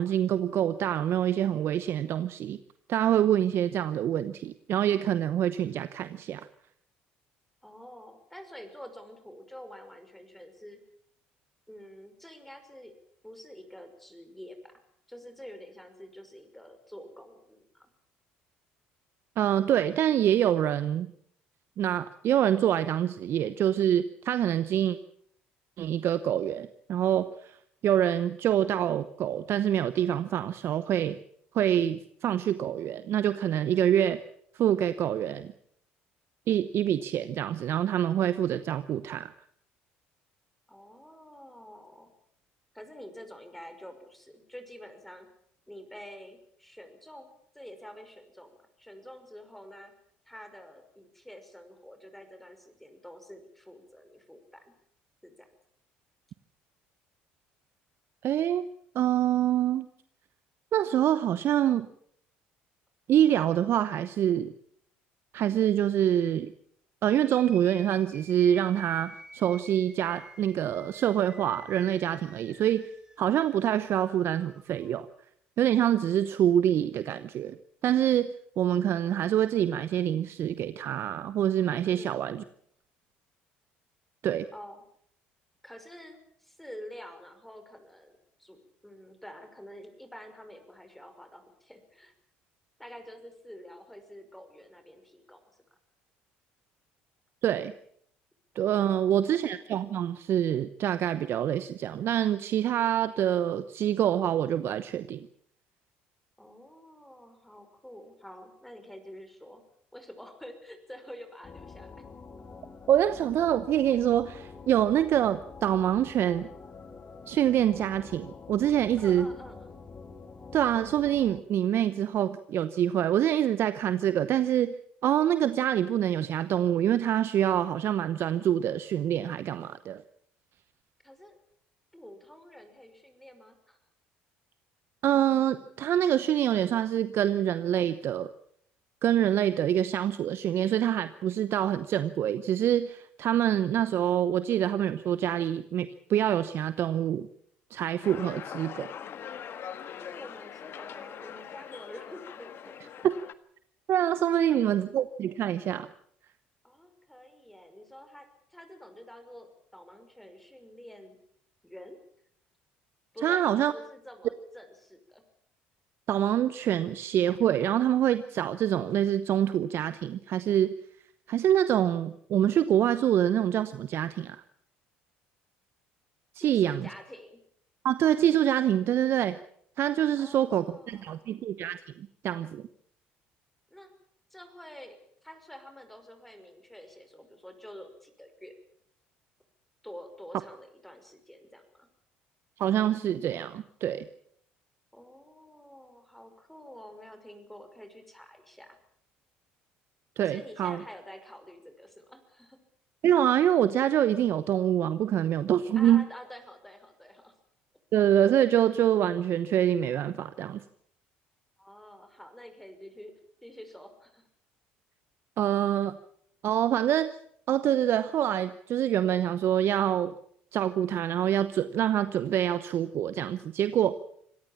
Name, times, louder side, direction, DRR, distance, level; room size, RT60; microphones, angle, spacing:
voice 1, 0.0-2.6 2.9-6.5 19.4-21.1 21.8-25.0 25.8-27.6 27.8-31.2 31.5-34.2 34.5-35.5 36.5-39.3 58.2-58.7 58.9-59.9 60.7-61.9 63.1-64.5 65.3-66.5 67.0-72.8 73.2-75.1 75.6-77.6 77.8-78.3 78.6-82.4 84.2-84.5 97.4-97.7 98.5-105.3 112.9-116.5 117.3-119.3 120.5-124.7 125.0-130.0 135.0-138.3 139.0-147.3 147.7-148.9 153.9-155.9 163.2-163.7 166.1-170.7 171.3-174.4 176.3-176.9 177.8-179.4 179.8-182.6 192.6-194.1 200.2-200.8 203.0-206.1 207.9-210.6 215.4-216.0 216.4-217.1 217.5-220.1 220.5-223.9, right 10 dB, 55° right, 13 dB, 0.9 m, -26 dB
voice 2, 7.6-10.8 11.7-12.9 13.2-14.7 15.1-17.9 40.7-42.1 42.7-45.3 45.7-49.9 50.3-54.7 55.2-55.5 81.9-82.3 84.5-84.8 85.6-92.1 92.8-95.6 98.9-99.7 106.4-109.6 109.9-112.0 119.0-119.7 131.0-131.4 131.9-133.8 148.6-152.9 154.3-154.6 156.6-161.2 161.6-162.0 163.1-165.2 176.4-177.4 180.2-181.3 183.7-183.9 184.3-188.5 189.8-191.9 194.9-198.8 200.2-202.6 205.7-207.4 211.6-213.1 213.4-214.3, equal, 5° left, 7 dB, 5.7 m, -48 dB
sound 1, 67.1-75.0, right 2 dB, 10° right, 7.2 m, -52 dB
sound 2, 111.4-121.4, left 4 dB, 35° left, 2.9 m, -46 dB
sound 3, 148.0-153.3, left 9 dB, 55° left, 1.5 m, -42 dB
25.5 x 17.5 x 7.3 m, 0.67 s
hypercardioid pair, 65°, 5 cm